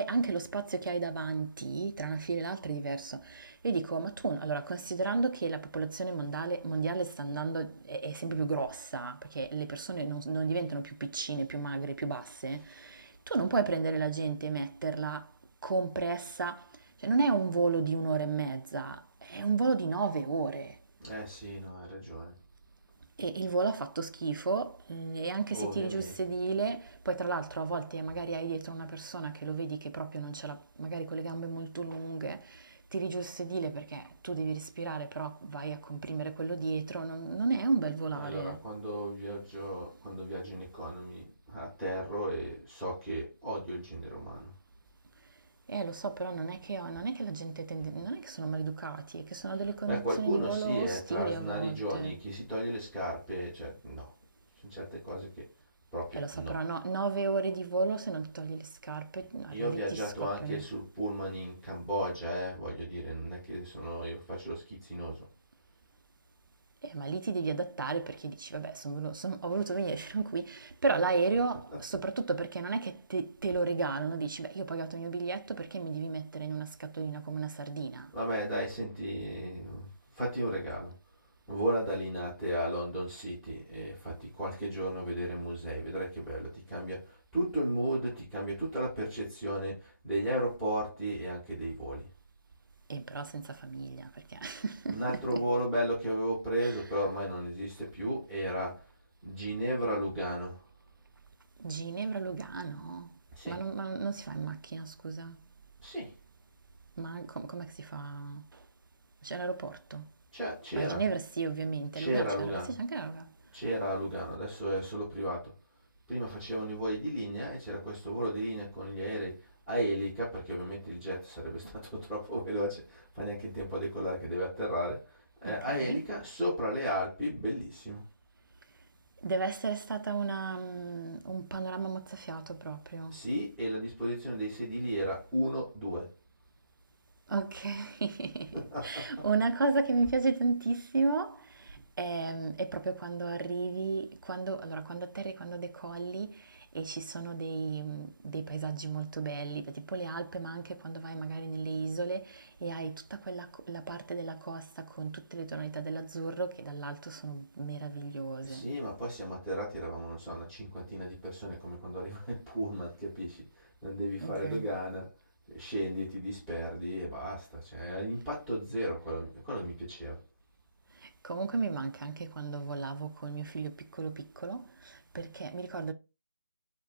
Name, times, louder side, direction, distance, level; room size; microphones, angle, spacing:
voice 1, 0.0-15.3 15.6-16.7 17.0-20.8 23.2-38.6 45.7-52.2 56.1-60.7 66.8-78.1 92.9-95.6 96.6-96.9 101.6-103.1 103.5-105.4 107.0-108.6 109.2-110.1 110.7-113.3 125.4-126.1 129.2-133.2 137.3-158.7 164.2-164.7 171.0-175.9, right 4 dB, 75° right, 0.4 m, -34 dB
voice 2, 12.5-12.9 13.3-13.4 21.0-22.3 25.5-26.2 38.1-44.5 46.9-47.0 49.9-54.1 54.6-55.5 55.9-56.6 59.5-65.3 71.7-71.8 78.1-80.9 81.5-92.1 94.9-98.9 99.2-100.6 103.3-103.6 105.8-106.1 110.3-111.1 111.9-112.8 113.5-115.5 116.1-128.0 133.1-136.1 138.5-139.2 158.4-165.1 165.5-170.2, right 1 dB, ahead, 0.6 m, -35 dB
2.4 x 2.1 x 2.4 m
figure-of-eight pair, 160°, 11 cm